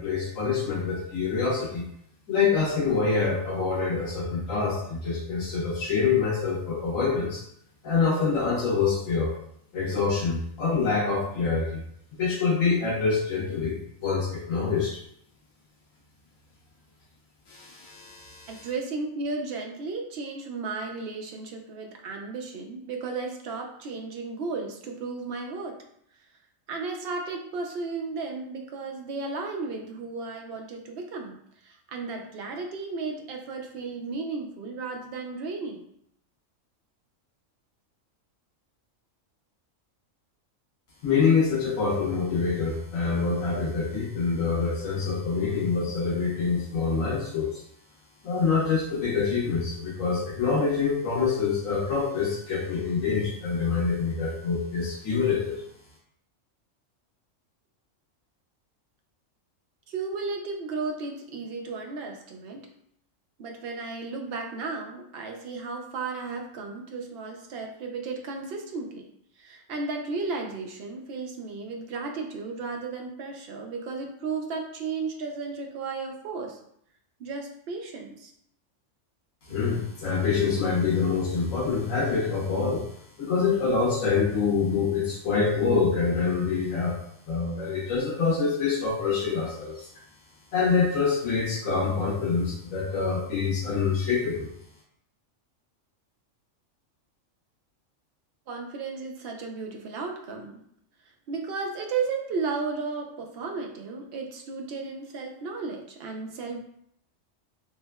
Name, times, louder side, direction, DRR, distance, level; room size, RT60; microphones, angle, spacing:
voice 1, 0.0-1.8 2.3-7.4 7.8-9.3 9.7-11.8 12.2-15.0 17.5-18.7 41.0-47.6 48.2-55.6 79.5-82.9 83.2-87.0 87.3-89.9 90.5-94.5, left 5 dB, 85° left, -5 dB, 1.4 m, -26 dB
voice 2, 18.5-25.8 26.7-35.8 59.9-62.7 63.4-69.1 69.4-76.6 77.2-78.3 98.5-100.6 101.3-106.6, right 4 dB, 60° right, 3 dB, 0.7 m, -34 dB
3.4 x 3.2 x 2.2 m, 0.70 s
omnidirectional pair, 1.4 m